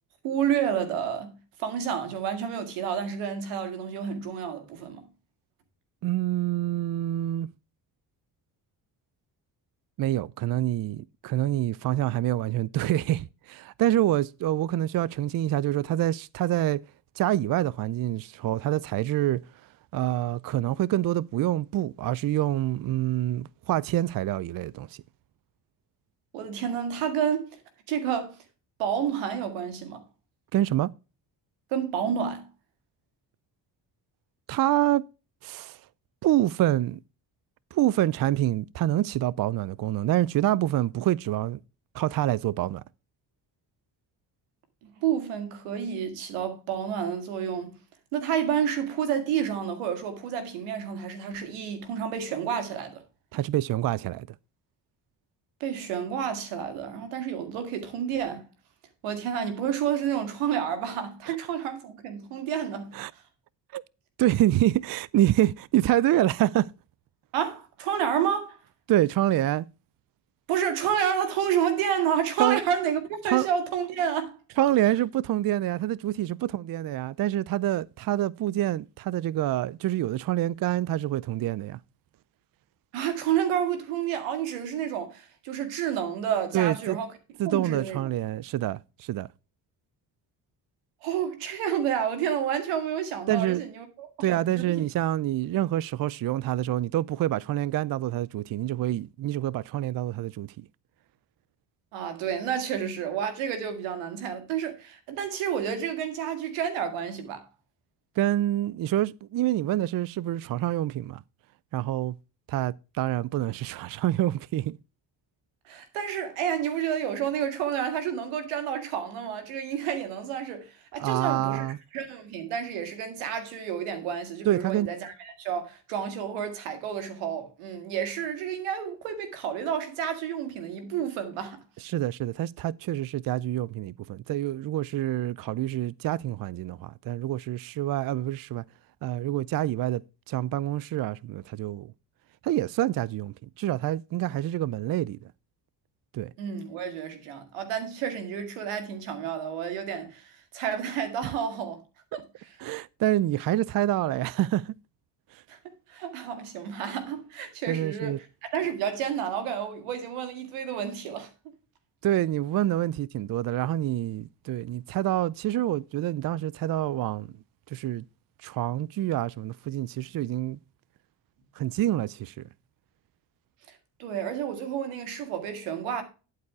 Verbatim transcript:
忽略了的方向，就完全没有提到，但是跟人猜到这个东西有很重要的部分吗？嗯，没有，可能你可能你方向还没有完全对，但是我呃我可能需要澄清一下，就是说它在它在家以外的环境时候，它的材质呃可能会更多的不用布，而是用嗯化纤材料一类的东西。我的天呐，它跟这个保暖有关系吗？跟什么？跟保暖，它部分部分产品它能起到保暖的功能，但是绝大部分不会指望靠它来做保暖。部分可以起到保暖的作用。那它一般是铺在地上的，或者说铺在平面上的，还是它是一通常被悬挂起来的？它是被悬挂起来的。被悬挂起来的，然后但是有的都可以通电。我的天呐，你不会说的是那种窗帘儿吧？它窗帘儿怎么可以通电呢？对你，你你猜对了，啊，窗帘儿吗？对，窗帘，不是窗帘儿它通什么电呢？窗窗帘儿哪个部分需窗要通电啊？窗帘是不通电的呀，它的主体是不通电的呀，但是它的它的部件，它的这个就是有的窗帘杆它是会通电的呀。啊，窗帘杆儿会通电哦，你指的是那种就是智能的家对，具，然自后可以控自动的制的那种。窗帘，是的，是的。哦，这样的呀！我天呐，我完全没有想到，而且但是，你又说对呀，但是你保湿品。像你任何时候使用它的时候，你都不会把窗帘杆当做它的主体，你只会以你只会把窗帘当做它的主体。啊，对，那确实是，哇，这个就比较难猜了。但是，但其实我觉得这个跟家居沾点儿关系吧。跟你说，因为你问的是是不是床上用品嘛，然后它当然不能是床上用品。但是，哎呀，你不觉得有时候那个窗帘它是能够粘到床的吗？这个应该也能算是，啊，就算不是啊。床上用品，但是也是跟家居有一点关系。就比对，如说你在它跟家里面需要装修或者采购的时候，嗯，也是这个应该会被考虑到是家居用品的一部分吧。是的，是的，它它确实是家居用品的一部分。再有，如果是考虑是家庭环境的话，但如果是室外啊，不不是室外，呃，如果家以外的像办公室啊什么的，它就它也算家居用品，至少它应该还是这个门类里的。对，嗯，我也觉得是这样的。哦，但确实你这个出的还挺巧妙的，我有点猜不太到。但是你还是猜到了呀，啊，行吧，确实是，真的是，哎但是比较艰难了。我感觉我我已经问了一堆的问题了。对你问的问题挺多的，然后你对你猜到，其实我觉得你当时猜到往就是床具啊什么的附近，其实就已经很近了，其实。对，而且我最后问那个是否被悬挂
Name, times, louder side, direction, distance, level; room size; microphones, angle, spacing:
voice 1, 0.2-5.0 26.3-27.6 27.9-28.4 28.8-30.0 31.7-32.5 44.8-47.7 48.1-53.0 55.6-58.4 59.0-63.2 67.3-68.6 70.5-74.3 82.9-87.1 87.5-88.0 91.0-94.8 101.9-107.5 115.7-121.7 121.9-131.6 146.4-151.8 152.1-152.6 155.5-155.6 155.9-158.1 158.5-161.3 174.0-176.0, right 8 dB, 90° right, 2.0 m, -30 dB
voice 2, 6.0-7.5 10.0-16.8 17.2-19.4 19.9-25.0 30.5-30.9 34.5-35.1 35.4-35.8 36.2-37.0 37.7-41.6 41.9-42.8 53.3-54.3 61.3-61.4 62.9-63.1 63.7-63.8 64.2-66.7 68.9-69.6 72.4-72.6 73.2-73.5 74.6-81.8 86.5-87.0 87.4-89.3 93.3-93.6 94.2-100.7 108.2-111.2 111.7-112.2 112.5-114.8 121.0-121.8 124.4-124.9 131.8-138.6 139.0-140.0 140.3-141.9 142.4-145.2 146.1-146.3 152.6-154.7 155.3-155.4 157.7-158.2 162.0-167.3 167.7-168.0 168.4-170.6 171.6-172.4, right 14 dB, 45° right, 0.4 m, -26 dB
11.5 x 4.8 x 4.7 m
supercardioid pair, 55°, 49 cm